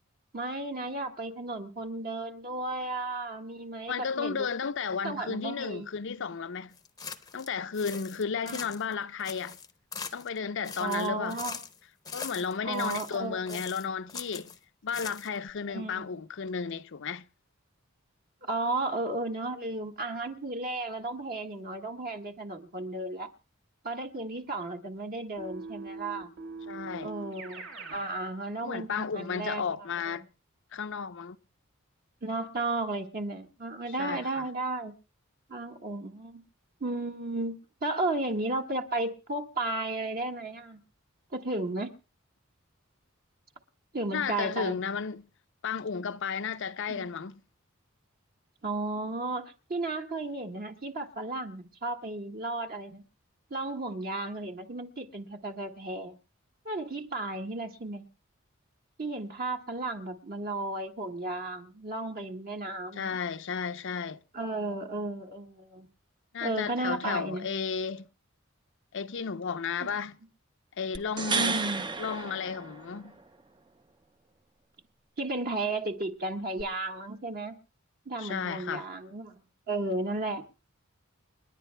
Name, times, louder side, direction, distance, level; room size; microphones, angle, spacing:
voice 1, 0.3-4.5 5.0-5.9 8.4-8.6 10.8-11.6 12.6-13.6 15.7-16.0 18.4-23.3 23.8-26.3 27.0-29.6 30.0-30.2 32.2-34.9 35.5-36.4 36.8-40.8 41.3-41.9 43.9-44.8 46.9-47.1 48.6-53.0 53.5-56.2 56.6-58.1 59.0-63.2 64.3-65.9 66.4-67.5 69.8-69.9 71.3-71.9 75.2-77.6 78.0-79.4 79.7-80.5, right 2 dB, 45° right, 1.6 m, -34 dB
voice 2, 3.9-6.7 7.3-9.6 10.1-11.4 12.1-14.5 14.8-17.2 26.7-27.1 28.6-30.2 30.7-31.4 34.0-34.4 44.1-45.3 45.6-47.4 63.0-64.2 66.3-68.1 68.9-70.2 70.8-71.6 72.0-73.2 78.2-78.9, left 6 dB, 65° left, 0.6 m, -33 dB
sound 1, 6.8-7.5 7.7-8.9 9.2-10.4 10.6-11.8 12.0-13.2 13.5-14.6 14.9-15.5, left 5 dB, 20° left, 0.7 m, -41 dB
Keyboard (musical), 25.4-28.1, right 4 dB, 85° right, 3.9 m, -42 dB
sound 2, 70.9-73.2 76.6-76.7, right 4 dB, 25° right, 0.6 m, -32 dB
29.5 x 10.5 x 2.2 m
head